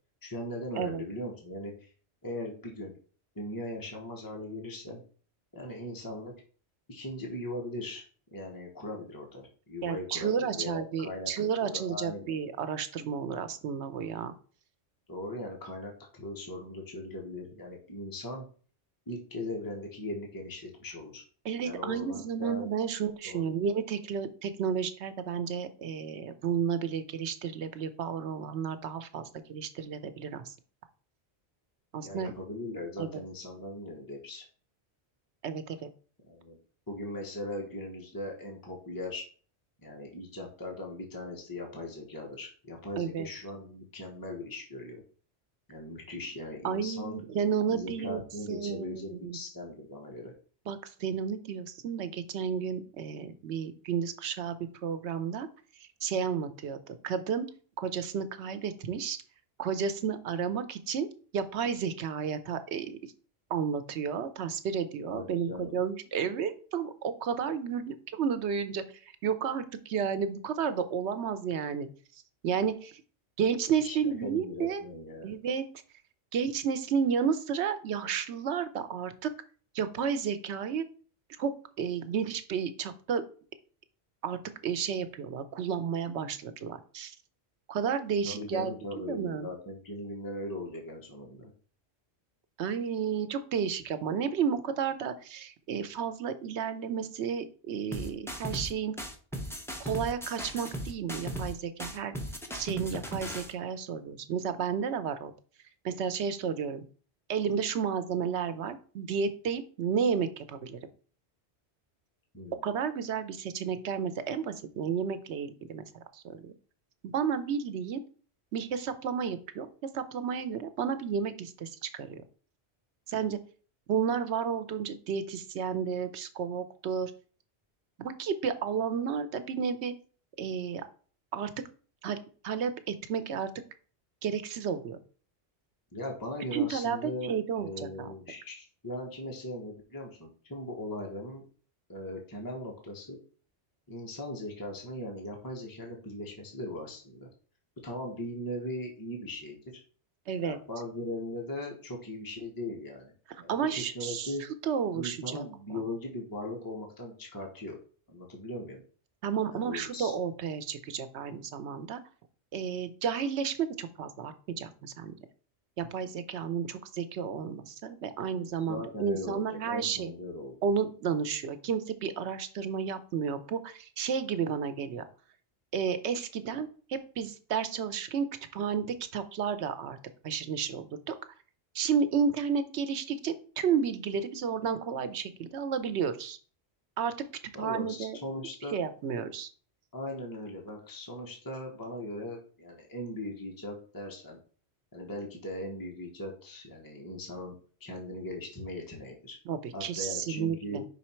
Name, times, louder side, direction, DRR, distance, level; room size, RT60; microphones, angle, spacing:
voice 1, 0.2-1.9 2.2-2.9 3.3-5.0 5.5-6.3 6.9-8.0 8.3-12.3 15.1-18.4 19.1-21.2 21.6-22.6 23.2-23.5 32.0-34.4 36.3-36.6 36.9-39.2 39.8-45.0 45.7-47.2 47.7-50.3 65.1-65.7 73.7-75.3 88.2-91.5 112.3-112.6 135.9-141.4 141.9-143.2 143.9-147.3 147.8-149.8 150.4-153.1 153.4-154.4 154.9-157.8 158.1-158.8 159.5-160.1 168.5-170.6 187.5-188.8 189.9-194.4 194.9-199.4 199.7-200.8, left 1 dB, 20° left, 0 dB, 1.2 m, -39 dB
voice 2, 9.8-14.3 21.4-30.5 31.9-32.3 33.0-33.2 35.4-35.9 43.0-43.3 46.6-48.2 48.5-49.4 50.7-54.5 54.8-55.5 55.8-57.5 57.8-59.2 59.6-61.1 61.3-63.1 63.5-68.8 69.2-71.9 72.4-73.0 73.4-74.8 75.2-75.6 76.3-79.3 79.7-80.8 81.4-83.2 84.2-87.2 87.7-88.7 89.1-89.5 92.6-99.0 99.8-102.2 102.5-105.3 105.8-106.8 107.3-110.8 112.6-115.9 116.1-116.5 117.0-118.0 118.5-122.2 123.1-123.4 123.9-127.1 128.0-129.9 130.4-130.8 131.3-131.5 132.0-132.2 132.4-133.5 134.2-135.0 136.5-138.1 150.3-150.6 153.5-154.3 154.6-155.4 155.7-155.8 159.2-162.0 162.5-165.1 165.8-170.1 170.6-175.1 175.7-178.3 178.5-180.0 180.2-181.1 181.7-186.4 187.0-187.1 187.6-188.2 188.7-189.5 199.5-200.8, right 7 dB, 85° right, 11 dB, 1.0 m, -32 dB
sound 1, 97.9-98.7 99.0-101.5 101.8-103.5, right 1 dB, 5° left, 0.8 m, -37 dB
5.5 x 4.2 x 4.3 m, 0.41 s
omnidirectional pair, 1.1 m